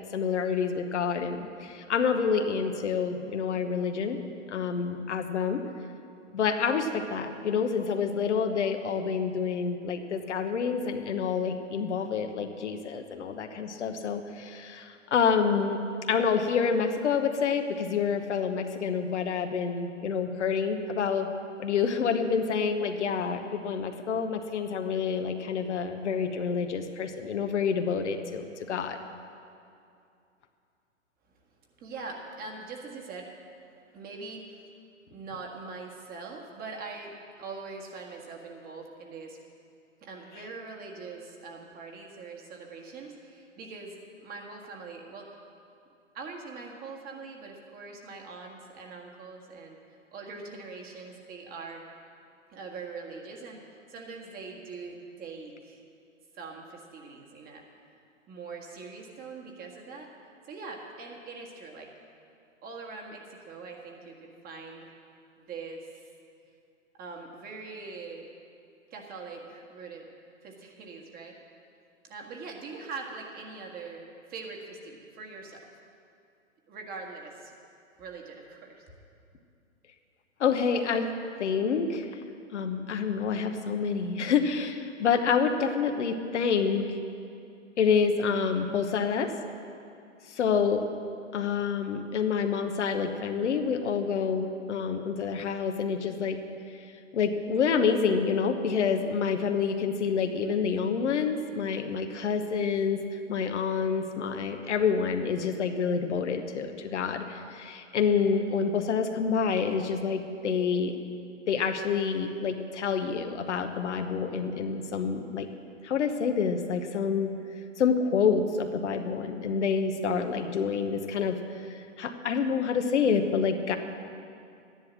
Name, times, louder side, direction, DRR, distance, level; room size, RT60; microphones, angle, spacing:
voice 1, 0.1-4.2 4.5-5.6 6.3-15.8 16.1-21.3 21.6-29.0 80.4-81.1 81.4-82.1 82.5-87.0 87.8-89.3 90.3-90.9 91.3-96.4 97.1-103.0 103.3-110.9 111.5-115.5 115.8-117.3 117.8-121.4 121.7-123.8, left 6 dB, 65° left, 6 dB, 1.2 m, -28 dB
voice 2, 31.8-33.3 33.9-34.4 35.1-39.4 40.0-45.3 46.1-49.8 50.1-51.8 52.5-53.6 53.9-55.8 56.3-57.6 58.3-60.1 60.5-61.9 62.6-64.9 65.4-66.0 67.0-68.3 68.9-70.1 70.4-71.4 72.0-74.0 74.3-75.6 76.7-77.5 78.0-78.9, right 4 dB, 25° right, 0 dB, 1.8 m, -42 dB
13.0 x 10.5 x 7.5 m, 2.5 s
figure-of-eight pair, 120°, 38 cm